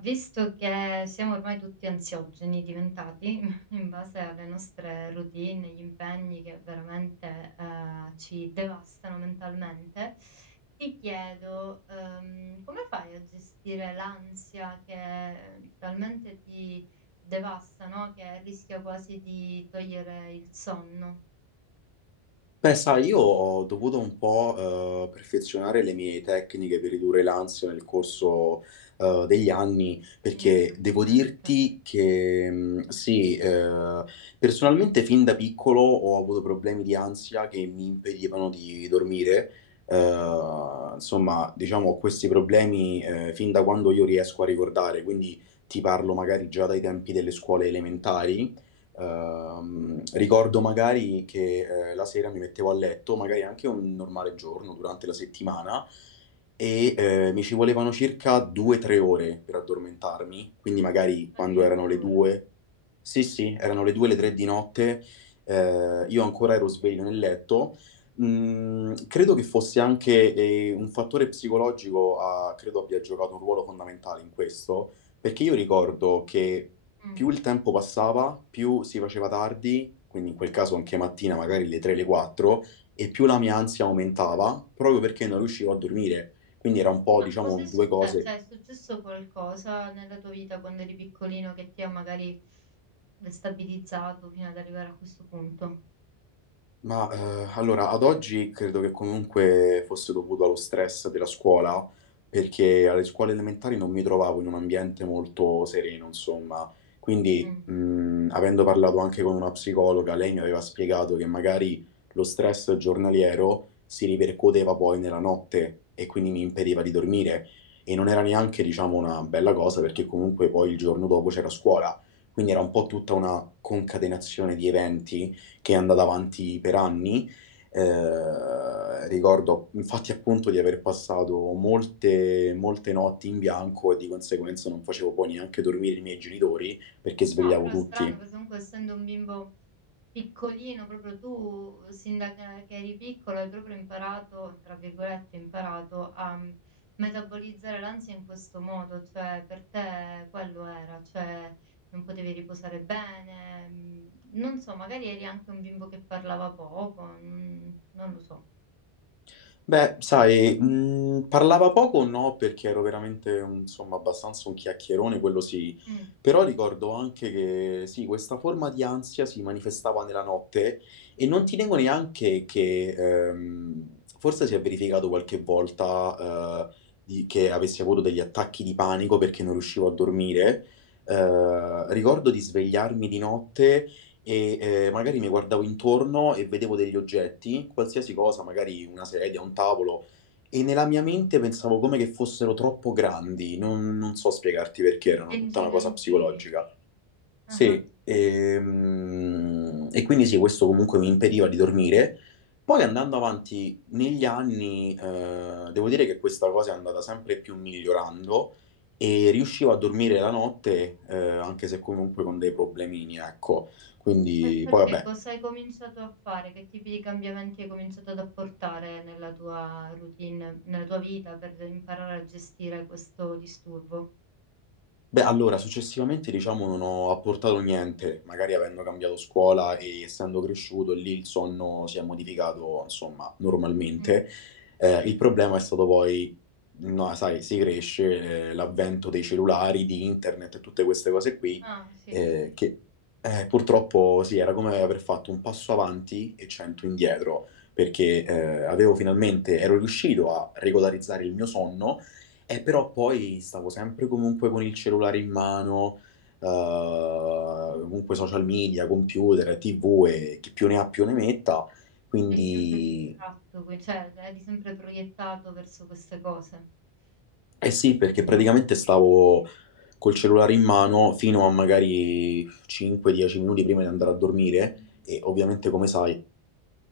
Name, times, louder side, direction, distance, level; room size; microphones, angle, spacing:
voice 1, 0.0-16.8 17.2-21.2 30.3-31.2 31.4-31.5 40.2-40.3 61.5-62.2 77.0-77.2 87.2-88.4 88.7-91.0 91.2-92.3 93.2-95.8 107.4-107.6 137.4-139.5 140.1-146.5 147.0-151.5 151.9-158.4 165.9-166.1 190.5-190.7 195.3-196.4 197.5-197.8 214.4-224.0 234.0-234.2 241.6-242.5 262.3-262.9 263.2-266.6 268.2-268.5, right 4 dB, 40° right, 0.9 m, -36 dB
voice 2, 22.6-39.5 39.9-45.4 45.7-48.5 48.9-55.8 56.6-62.4 63.1-65.2 65.5-67.7 68.2-74.8 75.2-76.6 77.2-79.9 80.1-82.6 83.0-86.2 86.6-88.2 96.8-101.8 102.3-106.7 107.1-111.8 112.2-113.6 113.9-115.7 116.0-117.4 117.9-121.9 122.4-127.2 127.7-138.1 159.7-165.7 166.2-173.9 174.2-176.7 177.1-180.6 181.1-183.8 184.3-190.0 190.5-196.6 197.5-197.8 198.1-202.1 202.7-208.5 209.0-215.0 225.1-234.5 234.8-236.3 236.8-241.6 242.1-242.7 243.2-247.4 247.8-252.0 252.5-255.9 256.4-261.6 262.1-263.1 267.6-269.6 270.0-276.1, left 8 dB, 90° left, 0.8 m, -24 dB
3.0 x 2.5 x 3.6 m
omnidirectional pair, 1.1 m